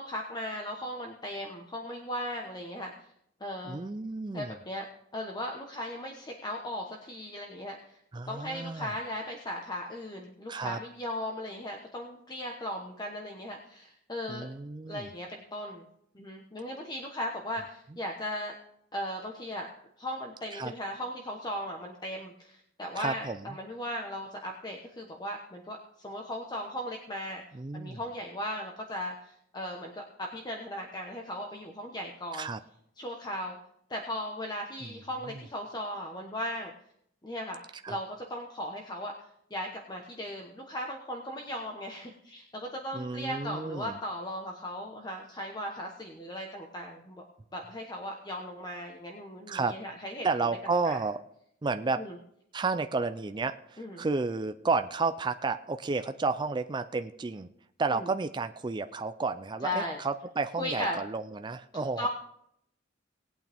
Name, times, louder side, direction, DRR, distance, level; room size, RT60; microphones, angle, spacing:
voice 1, 0.0-3.1 3.4-3.8 4.3-4.9 5.1-8.0 8.3-14.5 14.9-15.9 16.1-18.5 18.9-19.7 20.0-27.4 27.7-32.5 33.0-33.6 33.9-36.7 37.2-37.6 37.9-47.2 47.5-50.3 50.6-51.0 52.0-52.2 53.8-54.1 57.9-58.1 59.6-60.0 60.6-61.0 62.0-62.1, left 1 dB, 20° left, 1 dB, 1.0 m, -37 dB
voice 2, 3.7-4.5 8.1-8.9 10.5-10.8 14.3-15.1 20.6-20.7 22.9-23.4 27.5-28.0 32.3-32.6 34.8-34.9 37.8-38.0 42.9-44.0 49.5-49.7 50.2-51.2 51.6-52.0 52.5-57.5 57.8-62.1, right 4 dB, 25° right, 9 dB, 0.4 m, -31 dB
19.0 x 8.7 x 3.5 m, 0.73 s
head